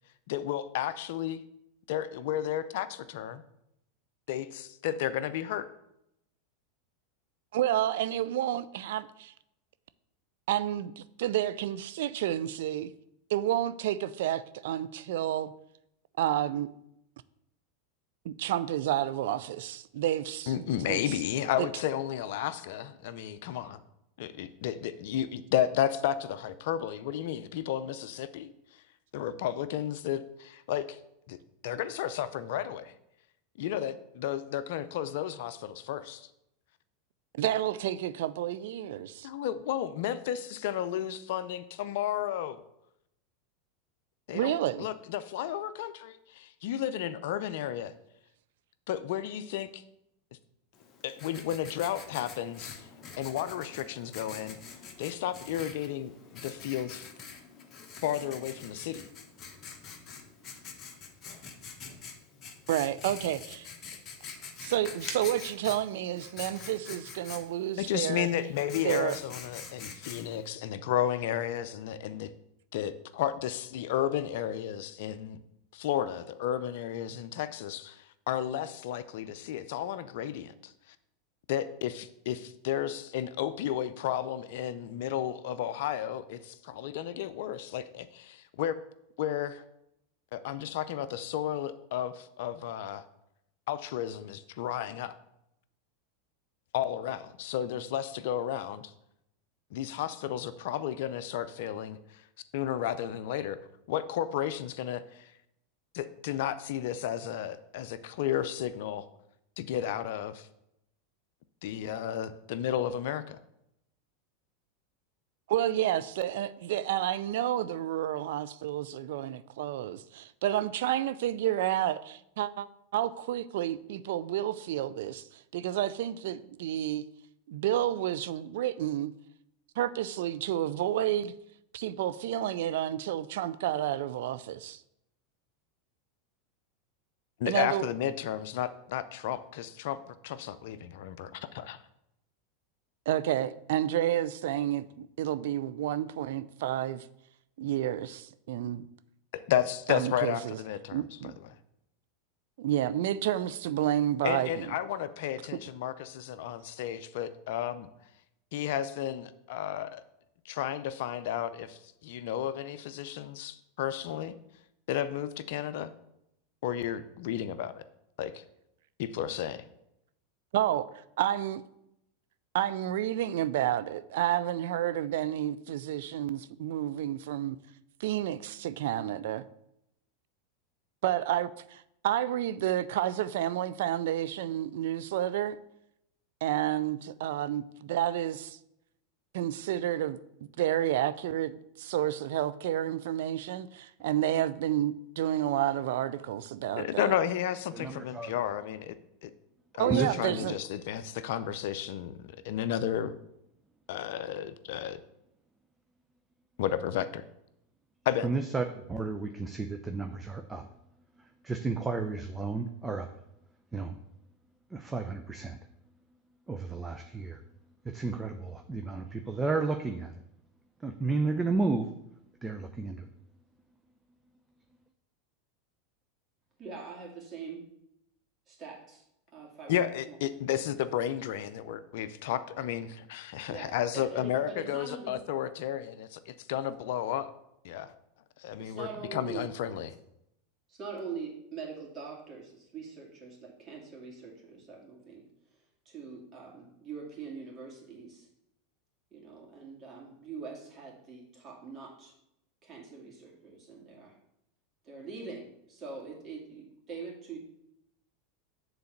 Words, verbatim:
that will actually, their, where their tax return states that they're going to be hurt. Well, and it won't have, and for their constituency, it won't take effect until um, Trump is out of office. They've maybe I would say only Alaska. I mean, come on, it, it, it, you that that's back to the hyperbole. What do you mean? The people in Mississippi, the Republicans that like they're going to start suffering right away. You know that those they're going to close those hospitals first. That'll take a couple of years. No, it won't. Memphis is going to lose funding tomorrow. They really? Look, the flyover country. You live in an urban area. But where do you think, when, when a drought happens and water restrictions go in, they stop irrigating the fields farther away from the city? Right, okay. So so what you're telling me is Memphis is going to lose I just their, mean that maybe their... Arizona and Phoenix and the growing areas and the, and the, the, part, this, the urban areas in Florida, the urban areas in Texas, are less likely to see it. It's all on a gradient. That if if there's an opioid problem in middle of Ohio, it's probably going to get worse. Like where where I'm just talking about the soil of of uh, altruism is drying up all around. So there's less to go around. These hospitals are probably going to start failing sooner rather than later. What corporation's going to To, to not see this as a as a clear signal to get out of the uh, the middle of America? Well, yes, the, the, and I know the rural hospitals are going to close, but I'm trying to figure out how, how quickly people will feel this, because I think that the bill was written purposely to avoid people feeling it until Trump got out of office. After the midterms, not not Trump, because Trump Trump's not leaving. Remember. Okay, Andrea is saying it, it'll be one point five years in. That's that's right cases. After the midterms, by the way. Yeah, midterms to blame Biden. And, and I want to pay attention. Marcus isn't on stage, but um, he has been uh, trying to find out if you know of any physicians personally that have moved to Canada, or you're reading about it, like people are saying. Oh, I'm I'm reading about it. I haven't heard of any physicians moving from Phoenix to Canada. But I I read the Kaiser Family Foundation newsletter, and um, that is considered a very accurate source of healthcare information, and they have been doing a lot of articles about it. No, no, he has something from N P R. I mean, it. it I was oh, yeah, trying to a... just advance the conversation in another, uh, uh, whatever vector. I bet. From this side of the border, we can see that the numbers are up. Just inquiries alone are up, you know, five hundred percent over the last year. It's incredible the amount of people that are looking at it. Doesn't mean they're going to move, but they're looking into it. Yeah, I have the same stats. Uh, yeah, it, it, this is the brain drain that we're, we've talked. I mean, yeah, as a, America goes authoritarian, it's it's gonna blow up. Yeah, I mean, we're becoming only, unfriendly. It's not only medical doctors; it's researchers, like cancer researchers, are moving to um, European universities. You know, and um, U S had the top-notch cancer researchers, and they're they're leaving. So it it David to.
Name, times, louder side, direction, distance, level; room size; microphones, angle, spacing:
voice 1, 0.3-1.4 1.9-3.4 4.3-5.7 20.5-23.8 24.2-28.5 29.1-31.0 31.3-31.4 31.6-32.9 33.6-36.3 39.2-42.6 44.3-47.9 48.9-49.8 51.0-52.9 53.2-54.6 55.0-57.1 58.0-59.1 67.8-72.3 72.7-75.4 75.7-81.0 81.5-88.8 89.2-89.6 90.3-93.0 93.7-95.2 96.7-98.9 99.7-102.2 102.5-103.6 103.9-105.3 105.9-109.1 109.6-110.5 111.6-113.4 137.4-141.8 149.3-151.3 154.2-157.9 158.5-160.0 160.5-164.4 164.9-165.9 166.6-167.8 168.2-168.4 169.0-169.7 196.8-199.0 199.2-199.3 199.8-203.2 203.9-205.0 206.6-207.2 208.1-208.3 229.7-237.3 237.6-237.9 238.4-239.9, left 11 dB, 70° left, 0.5 m, -33 dB
voice 2, 7.5-9.3 10.5-12.9 13.3-15.5 16.2-16.7 18.3-20.5 20.9-21.0 21.6-21.7 37.4-39.3 44.3-44.9 62.7-63.7 64.6-68.3 68.8-69.2 115.5-122.7 122.9-125.3 125.5-127.0 127.5-129.1 129.8-131.3 131.7-134.8 137.5-137.9 143.1-147.0 147.6-148.9 149.9-150.6 150.9-151.4 152.6-154.7 170.5-170.9 171.2-171.6 172.5-177.6 178.0-179.5 181.0-185.6 186.4-188.6 189.3-190.2 190.6-197.1 199.8-200.6, right 12 dB, 75° right, 0.4 m, -30 dB
Writing, 50.7-70.5, left 5 dB, 35° left, 1.3 m, -46 dB
voice 3, 197.7-198.4 199.8-200.5 208.2-210.6 211.4-213.1 213.7-214.0 214.7-215.6 216.5-217.4 217.8-220.2 220.8-221.9 222.4-223.1, right 3 dB, 15° right, 0.6 m, -32 dB
voice 4, 226.6-227.6 228.5-229.0 229.3-230.2 233.5-235.2 238.6-239.5 240.7-245.3 245.9-248.3 249.1-252.1 252.6-254.2 254.8-257.4, right 5 dB, 35° right, 2.5 m, -43 dB
6.9 x 4.0 x 6.5 m
hypercardioid pair, 100°, 0 cm